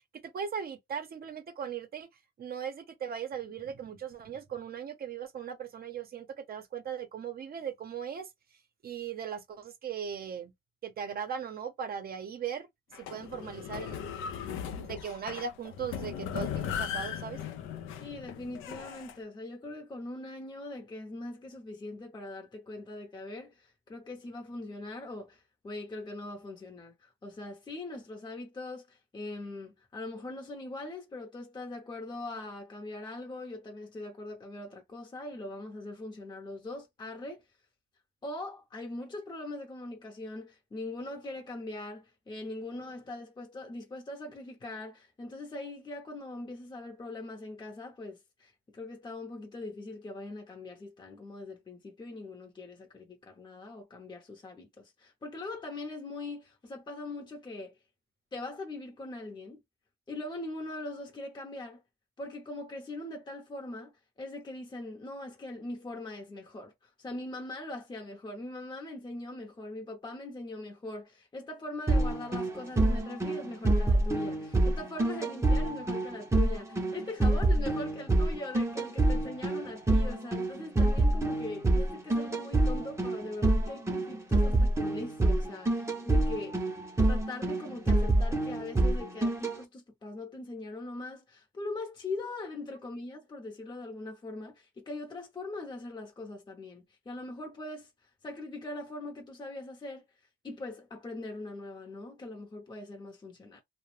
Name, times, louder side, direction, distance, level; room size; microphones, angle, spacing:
voice 1, 0.2-2.1 2.4-8.3 8.8-10.5 10.8-12.7 12.9-14.0 14.8-17.4, right 7 dB, 50° right, 0.6 m, -38 dB
sound 1, 12.9-19.2, left 8 dB, 90° left, 0.5 m, -38 dB
voice 2, 18.0-37.4 38.2-57.8 58.3-59.6 60.1-61.8 62.2-86.7 87.0-97.9 98.2-100.0 100.4-103.6, left 2 dB, 20° left, 0.7 m, -41 dB
sound 2, 71.9-89.6, right 2 dB, 15° right, 0.6 m, -27 dB
2.2 x 2.0 x 3.1 m
cardioid pair, 90°, 20 cm